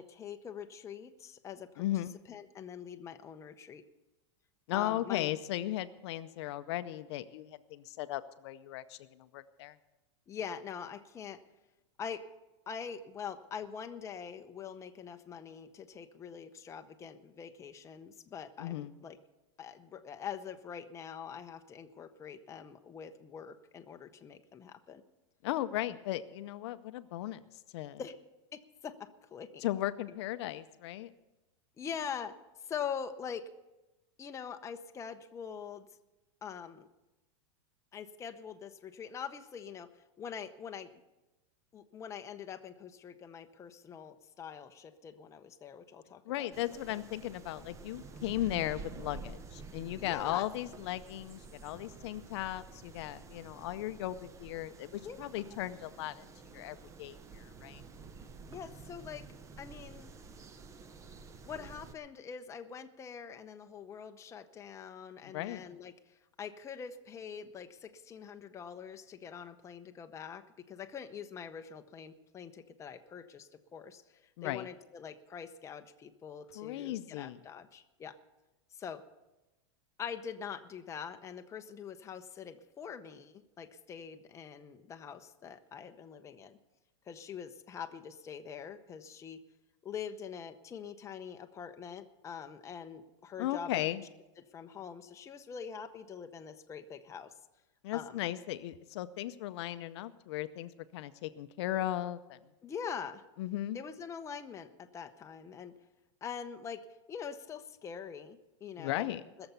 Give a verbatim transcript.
take a retreat as a Mhm. participant and then lead my own retreat. Oh, Um, my okay, so you had plans there already that you had things set up to where you were actually gonna work there? Yeah, no, I can't. I I well, I one day will make enough money to take really extravagant vacations, but I'm Mhm. like, uh, r- as of right now, I have to incorporate them with work in order to make them happen. Oh, right, but you know what? What a bonus to to Exactly. work in paradise, right? Yeah. So like, you know, I scheduled um I scheduled this retreat, and obviously, you know, when I when I when I ended up in Costa Rica, my personal style shifted when I was there, which I'll talk Right, about in a that's what I'm second. thinking about. Like you came there with luggage and you got all Yes. these leggings, you got all these tank tops, you got, you know, all your yoga gear, th- which Yeah. probably turned a lot into your everyday gear, right? Yes. So like, I mean, what happened is I went there and then the whole world shut down, and Right. then like I could have paid like sixteen hundred dollars to get on a plane to go back because I couldn't use my original plane plane ticket that I purchased, of course. They Right. wanted to like price gouge people to get out of Crazy. Dodge. Yeah. So I did not do that, and the person who was house sitting for me, like, stayed in the house that I had been living in because she was happy to stay there because she lived in a teeny tiny apartment, um, and her job had been Okay. shifted from home, so she was really happy to live in this great big house. That's Um nice that you so things were lining up to where things were kind of taken care of and Yeah. It mhm. was in alignment at that time, and and, like, you know, it's still scary, you know, Right.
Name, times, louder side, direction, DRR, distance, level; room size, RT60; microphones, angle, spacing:
voice 1, 0.0-1.9 2.3-3.8 4.7-5.3 10.3-11.4 12.0-12.2 12.7-19.2 19.6-25.0 28.0-28.1 28.5-29.6 31.8-32.3 32.7-33.5 34.2-35.9 36.4-36.9 37.9-39.9 40.2-41.0 41.7-46.8 50.0-50.5 55.0-55.2 58.5-59.2 59.6-60.1 61.4-65.9 66.4-74.0 74.4-78.2 78.7-79.0 80.0-86.6 87.1-89.4 89.8-93.8 94.4-97.3 97.9-98.2 102.6-103.2 103.7-105.7 106.2-109.1, left 7 dB, 20° left, 6 dB, 0.7 m, -44 dB
voice 2, 1.8-2.1 4.7-9.8 18.6-18.9 25.4-27.4 27.7-28.0 29.6-31.1 46.3-56.3 56.5-57.8 65.2-65.6 74.4-74.7 76.5-77.4 93.4-94.0 97.8-102.4 103.4-103.8 108.8-109.2, left 14 dB, 60° left, 12 dB, 0.6 m, -36 dB
sound 1, 46.5-62.0, right 4 dB, 20° right, 0.7 m, -50 dB
20.5 x 7.0 x 6.8 m, 1.0 s
supercardioid pair, 135°, 16 cm